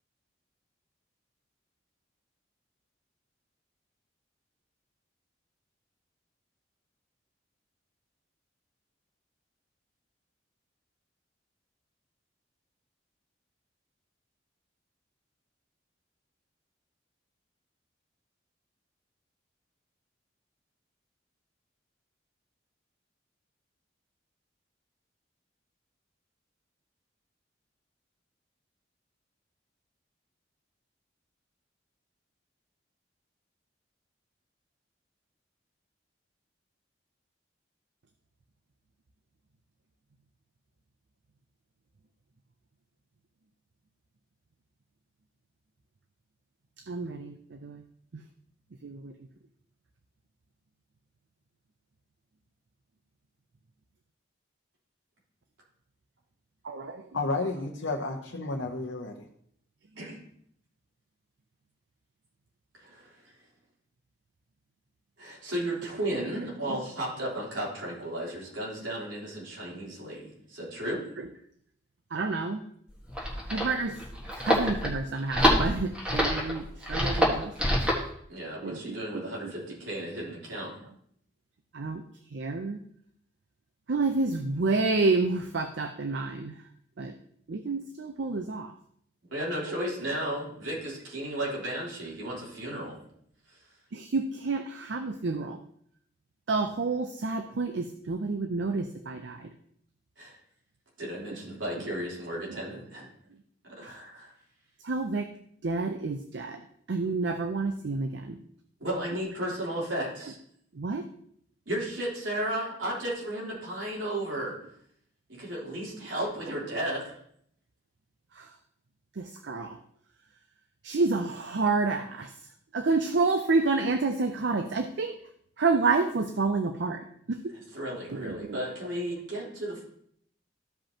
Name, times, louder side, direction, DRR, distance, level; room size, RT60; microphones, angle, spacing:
voice 1, 46.9-47.8 48.1-48.2 48.8-49.3 56.6-57.1 66.7-66.8 71.2-71.3 72.1-72.6 73.5-74.0 74.3-77.8 78.6-79.5 81.7-82.0 82.3-82.8 83.9-86.6 87.0-87.1 87.5-88.7 93.9-95.6 96.5-99.5 101.8-101.9 102.5-102.6 103.8-103.9 104.8-105.3 105.6-106.6 106.9-108.4 110.7-111.0 118.3-118.5 119.2-119.8 120.8-122.4 122.7-125.2 125.6-127.5 128.1-128.6, right 3 dB, 65° right, 7 dB, 0.5 m, -29 dB
voice 2, 57.1-59.3, left 3 dB, 80° left, 0 dB, 0.8 m, -31 dB
voice 3, 62.8-63.2 65.2-71.0 78.3-80.7 89.3-93.0 100.2-100.4 101.0-103.1 103.8-104.3 108.8-110.4 111.7-114.6 115.3-117.0 127.7-129.8, right 1 dB, 80° right, -5 dB, 3.5 m, -34 dB
sound 1, 72.9-78.1, equal, 5° right, 1.5 m, -26 dB
14.0 x 5.2 x 2.9 m, 0.67 s
head